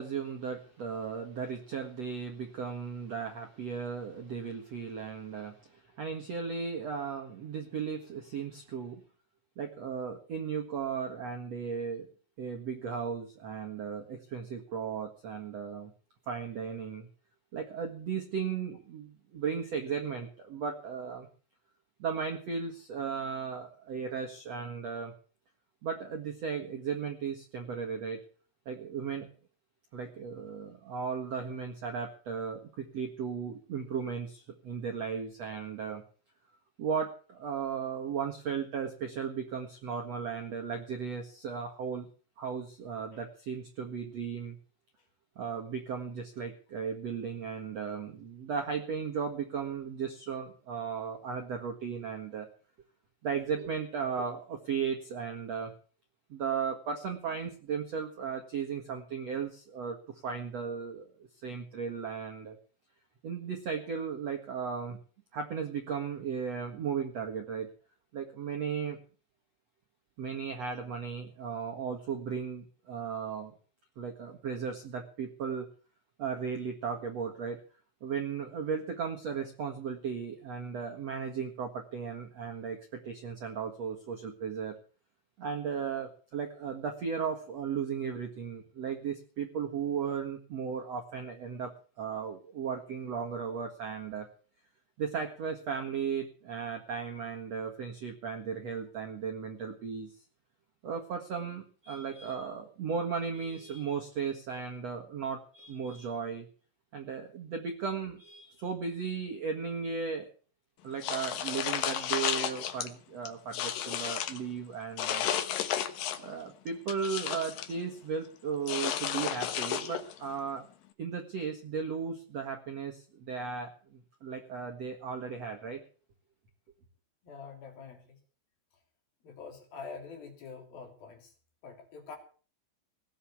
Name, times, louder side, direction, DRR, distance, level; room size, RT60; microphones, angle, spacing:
voice 1, 0.0-9.0 9.6-12.1 12.4-15.9 16.3-17.1 17.5-21.3 22.0-25.1 25.8-28.2 28.6-29.3 29.9-36.0 36.8-42.1 42.4-44.6 45.3-52.5 53.2-55.7 56.3-61.1 61.4-62.6 63.2-65.0 65.3-67.7 68.1-69.0 70.2-73.5 74.0-75.7 76.2-77.6 78.0-84.7 85.4-94.3 95.0-100.1 100.8-106.5 106.9-110.3 110.8-115.3 116.2-120.7 121.0-125.8, right 6 dB, 85° right, 3 dB, 1.4 m, -36 dB
Putting item in a handbag, 111.0-112.9 113.3-114.4 115.0-116.3 116.7-117.7 118.7-120.2, left 10 dB, 70° left, 2.1 m, -32 dB
voice 2, 127.2-128.2 129.2-131.3 131.6-132.2, left 5 dB, 50° left, 3 dB, 4.4 m, -45 dB
18.5 x 7.5 x 8.5 m, 0.41 s
omnidirectional pair, 5.8 m